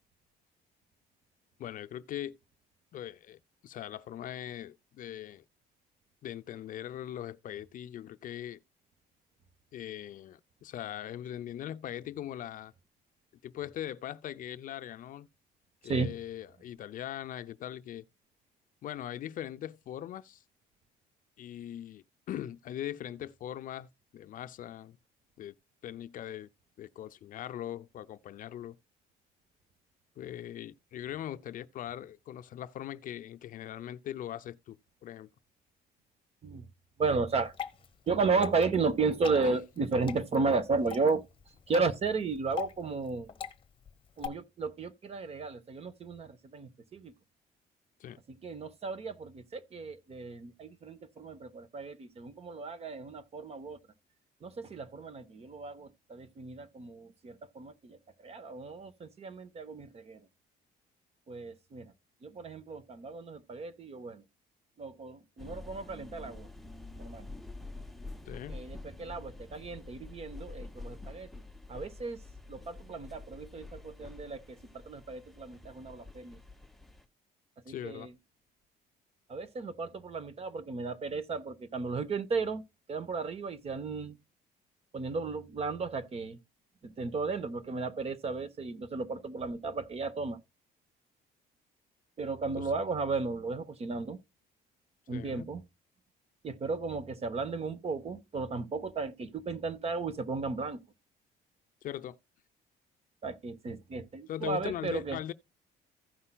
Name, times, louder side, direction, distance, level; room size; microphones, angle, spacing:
voice 1, 1.6-2.4 2.9-5.4 6.2-8.6 9.7-12.7 13.4-15.3 15.8-18.1 18.8-20.4 21.4-25.0 25.4-25.5 25.8-26.5 26.8-28.8 30.2-34.8 35.0-35.3 39.4-39.6 48.0-48.2 68.2-68.6 69.0-69.1 77.7-78.1 92.5-92.7 95.1-95.5 101.8-102.2 104.3-105.3, left 11 dB, 55° left, 0.5 m, -40 dB
voice 2, 37.0-37.5 38.1-41.2 41.7-43.3 44.2-47.1 48.3-53.8 54.4-60.2 61.3-61.9 62.2-64.2 64.8-66.5 67.0-67.3 68.5-71.3 71.7-72.2 72.5-74.6 74.8-76.4 77.6-78.1 79.3-82.6 82.9-84.2 84.9-86.4 86.8-90.4 92.2-94.2 95.1-95.6 96.4-100.8 103.2-105.2, right 4 dB, 35° right, 1.0 m, -34 dB
Water / Drip, 37.3-44.3, left 8 dB, 30° left, 1.0 m, -43 dB
sound 1, 65.4-77.1, left 2 dB, ahead, 0.7 m, -47 dB
15.5 x 5.5 x 2.2 m
cardioid pair, 110°, 17 cm